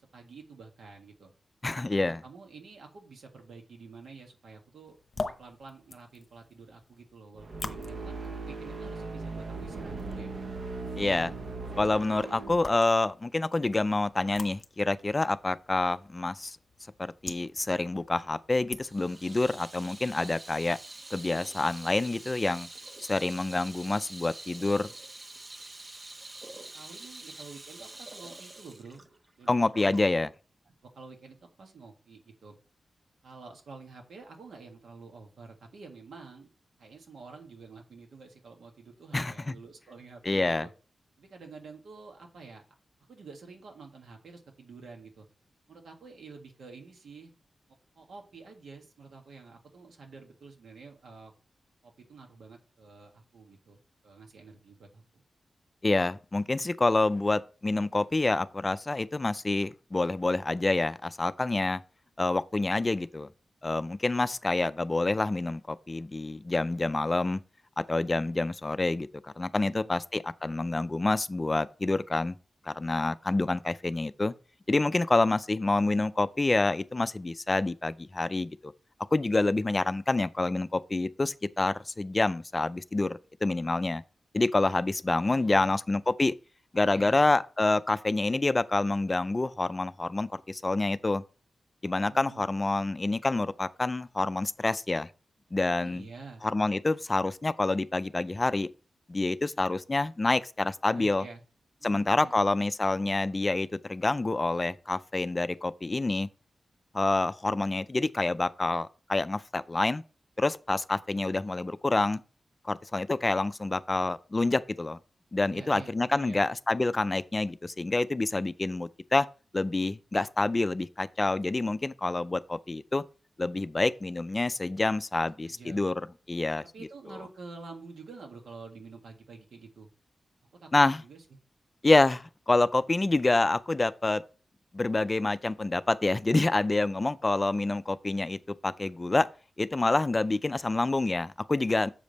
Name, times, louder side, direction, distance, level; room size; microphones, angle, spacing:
voice 1, 0.1-1.3 1.9-10.3 26.7-29.0 29.4-30.2 30.6-32.6 33.2-36.5 36.8-40.7 41.2-42.6 43.1-45.3 45.7-47.3 47.9-51.3 51.8-55.2 69.5-70.0 85.1-85.8 86.9-87.2 92.1-92.5 95.8-96.4 100.9-101.4 101.8-102.4 115.5-116.5 125.4-125.9 126.7-129.9 130.6-130.7 131.0-131.2, right 4 dB, 90° right, 1.7 m, -49 dB
voice 2, 1.6-2.2 11.0-11.3 11.8-16.6 17.0-20.8 21.1-22.7 23.1-24.9 29.5-30.3 39.1-39.5 40.2-40.7 55.8-61.8 62.2-63.3 63.6-67.4 67.8-72.4 72.7-74.3 74.7-78.7 79.1-84.0 84.3-86.3 86.7-91.2 91.8-95.1 95.5-96.0 96.4-98.7 99.1-101.2 101.8-106.3 106.9-110.0 110.4-112.2 112.6-115.0 115.3-119.3 119.5-123.0 123.4-125.9 126.3-126.6 130.7-131.0 131.8-134.2 134.7-139.3 139.6-141.9, left 2 dB, 25° left, 0.3 m, -27 dB
sound 1, 4.9-19.3, left 3 dB, 40° left, 0.7 m, -45 dB
sound 2, 7.4-12.6, right 3 dB, 60° right, 0.8 m, -38 dB
Water tap faucet / Sink (filling or washing), 18.8-30.1, right 2 dB, 25° right, 0.7 m, -46 dB
7.3 x 5.2 x 4.0 m
wide cardioid pair, 145°, 0 cm